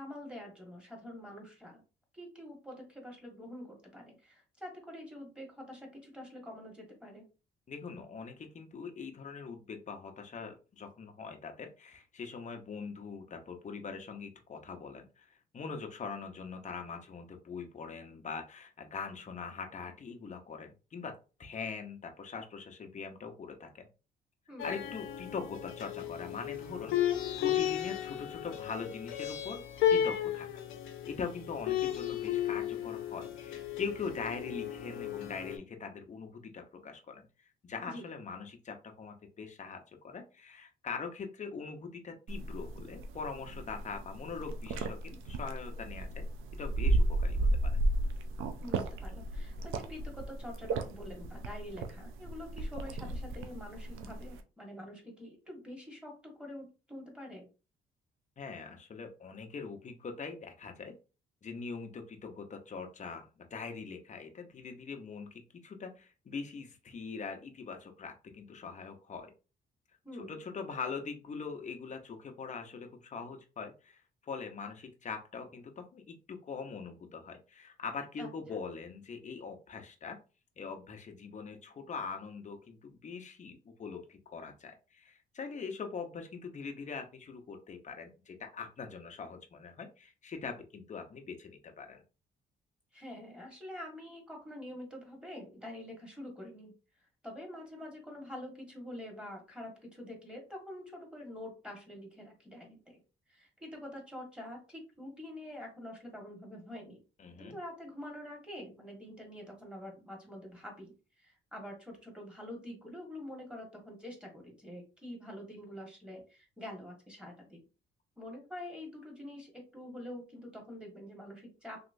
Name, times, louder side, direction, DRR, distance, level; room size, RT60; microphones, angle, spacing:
voice 1, 0.0-1.8 2.1-7.2 24.5-24.9 37.8-38.0 48.6-57.5 70.0-70.4 78.2-78.3 92.9-96.7 97.2-103.0 103.3-107.0 107.4-110.9 111.2-117.6 118.2-121.8, left 1 dB, 5° right, 0 dB, 1.5 m, -46 dB
voice 2, 7.7-21.1 21.4-23.9 24.6-30.5 31.0-37.3 37.6-46.3 46.5-47.7 58.4-60.9 61.4-69.3 70.1-74.0 74.3-80.2 80.6-92.0 107.2-107.6, left 5 dB, 40° left, 5 dB, 0.8 m, -42 dB
sound 1, 24.6-35.6, left 10 dB, 85° left, 0.6 m, -34 dB
sound 2, 42.3-54.4, right 2 dB, 90° right, 0.5 m, -34 dB
3.0 x 2.9 x 2.6 m, 0.32 s
cardioid pair, 90°, 20 cm